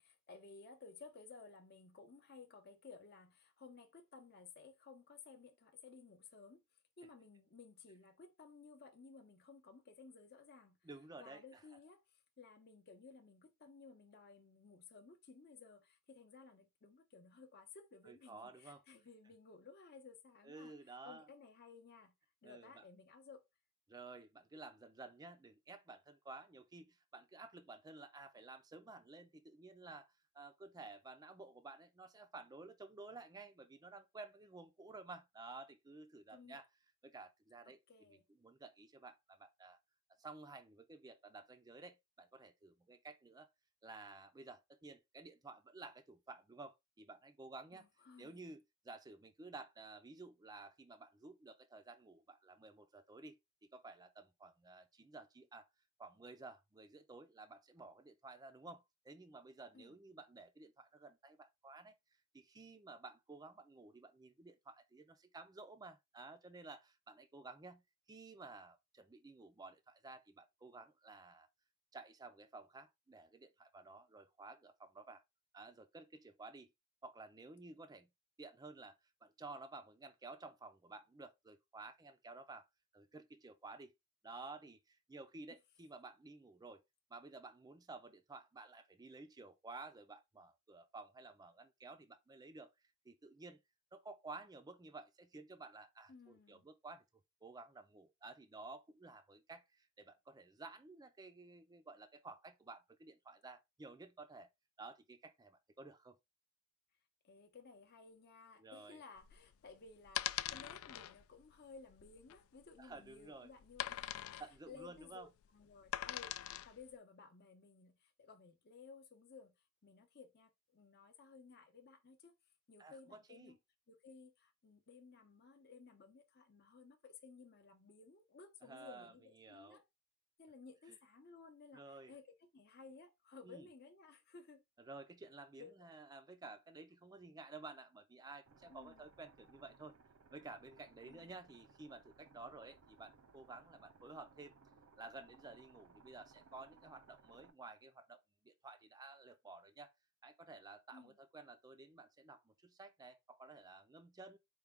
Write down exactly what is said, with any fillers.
Tại vì á, từ trước tới giờ là mình cũng hay có cái kiểu là hôm nay quyết tâm là sẽ không có xem điện thoại, sẽ đi ngủ sớm. Nhưng mà mình mình chỉ là quyết tâm như vậy nhưng mà mình không có một cái ranh giới rõ ràng. Đúng rồi Và đấy. đôi khi á, là mình, kiểu như là, mình quyết tâm nhưng mà mình đòi ngủ sớm lúc chín mười giờ thì thành ra là nó đúng là, kiểu, nó hơi quá sức đối với Hơi mình. khó, đúng không? Tại vì mình ngủ lúc hai giờ sáng mà. Ừ, Ồ, cái đó. cách này hay nha, được Ừ, á, để bạn mình áp dụng. rồi, bạn cứ làm dần dần nhá, đừng ép bản thân quá. Nhiều khi bạn cứ áp lực bản thân là, à, phải làm sớm hẳn lên thì tự nhiên là, à, cơ thể và não bộ của bạn ấy, nó sẽ phản đối, nó chống đối lại ngay, bởi vì nó đang quen với cái guồng cũ rồi mà. Đó, thì cứ thử dần Công nhận. nha. Với cả thực ra đấy, OK. thì mình cũng muốn gợi ý cho bạn là bạn, à, à, song hành với cái việc là đặt ranh giới đấy, bạn có thể thử một cái cách nữa là bây giờ tất nhiên cái điện thoại vẫn là cái thủ phạm, đúng không? Thì bạn hãy cố gắng nhá, Đúng nếu rồi. như giả sử mình cứ đặt, à, ví dụ là khi mà bạn rút được cái thời gian ngủ của bạn là mười một giờ tối đi, thì có phải là tầm khoảng, à, chín giờ chi à, khoảng mười giờ, mười rưỡi tối là bạn sẽ bỏ cái điện thoại ra, đúng không? Thế nhưng mà bây giờ nếu Ừm, như bạn để cái điện thoại nó gần tay bạn quá đấy, thì khi mà bạn cố gắng bạn ngủ thì bạn nhìn cái điện thoại thì nó sẽ cám dỗ mà. Á, cho nên là bạn hãy cố gắng nhá, khi mà chuẩn bị đi ngủ bỏ điện thoại ra thì bạn cố gắng là chạy sang một cái phòng khác, để cái điện thoại vào đó rồi khóa cửa phòng đó vào, á, rồi cất cái chìa khóa đi. Hoặc là nếu như có thể tiện hơn là bạn cho nó vào một cái ngăn kéo trong phòng của bạn cũng được, rồi khóa cái ngăn kéo đó vào, rồi cất cái chìa khóa đi. Đó, thì nhiều khi đấy, khi mà bạn đi ngủ rồi, mà bây giờ bạn muốn sờ vào điện thoại, bạn lại phải đi lấy chìa khóa, rồi bạn mở cửa phòng hay là mở ngăn kéo thì bạn mới lấy được. Thì tự nhiên nó có quá nhiều bước như vậy sẽ khiến cho bạn là, à, thôi nhiều ừm. bước quá thì thôi, cố gắng nằm ngủ. Á, thì đó cũng là một cái cách để bạn có thể giãn ra cái cái cái cái, gọi là, cái khoảng cách của bạn với cái điện thoại ra nhiều nhất có thể. Đó, thì cái cách này bạn thấy có được không? Ê, cái này hay nha. Ý Rồi, là tại vì là cái nết của mình nó cũng hơi làm biếng á. Ví dụ như mà à, đúng nhiều công rồi, đoạn như vậy tận dụng lên luôn, tới đúng giường không? rồi ừ, và bây giờ mà bảo mày mình lại còn phải leo xuống giường. Mình nói thiệt nha, nói ra hơi ngại với bạn thôi chứ. Nhiều À, khi không có bạn tin không? chi. Nhiều khi, ừm, đêm nằm á, đêm nằm bấm điện thoại mà hơi mắc vệ sinh nhưng mà làm biếng bước xuống giường để Ờ, đi vệ mình sinh á, hiểu. nên là nhịn tới sáng luôn. Nên là ê, Rồi, cái cách này hay á, hợp với ừm. mình á nha. Rồi, cái chuyện làm biếng Được. là à, với cả cái đấy thì không có gì ngại đâu bạn ạ, bởi vì ai cũng sẽ có cái thói Ừm, quen kiểu như vậy thôi. Với cả bên cạnh đấy nữa nhá, thì khi mà thử cách đó rồi ấy, thì bạn cũng cố gắng là bạn phối hợp thêm là gần đến giờ đi ngủ thì bây giờ sẽ có những cái hoạt động mới, ngoài cái hoạt động điện thoại thì đã lược bỏ rồi nhá. Hãy có thể là tạo một cái ừm. thói quen là tối đến bạn sẽ đọc một chút sách này, hoặc có thể là ngâm chân,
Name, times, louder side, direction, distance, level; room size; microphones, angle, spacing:
voice 1, 0.0-6.6 7.0-10.8 11.2-20.7 21.0-22.1 22.4-23.4 36.3-36.6 37.7-38.3 47.7-48.4 59.7-60.0 96.1-96.7 107.2-119.5 119.8-122.4 122.7-123.6 123.9-129.8 130.4-134.6 135.6-135.7 138.7-139.0 141.0-141.3 150.9-151.2, left 4 dB, 50° left, 0.7 m, -58 dB
voice 2, 10.8-11.6 18.0-18.8 20.4-21.3 22.4-22.8 23.9-36.7 37.0-37.8 38.1-39.8 40.2-43.5 43.8-47.9 48.2-53.4 53.7-55.7 56.0-62.0 62.3-67.8 68.1-71.5 71.9-75.2 75.5-76.7 77.0-78.1 78.4-82.7 82.9-83.9 84.2-86.8 87.1-92.7 93.0-93.6 93.9-97.0 97.4-104.5 104.8-106.2 108.6-109.0 112.8-113.5 114.4-115.3 122.8-123.6 128.6-129.8 130.9-131.0 131.7-132.1 133.4-133.7 134.8-140.0 140.3-144.6 145.0-149.9 150.2-154.4, right 3 dB, 20° right, 0.4 m, -54 dB
sound 1, 109.2-116.8, left 12 dB, 75° left, 0.3 m, -43 dB
sound 2, 138.5-147.5, right 5 dB, 90° right, 0.5 m, -65 dB
4.6 x 2.3 x 3.5 m
head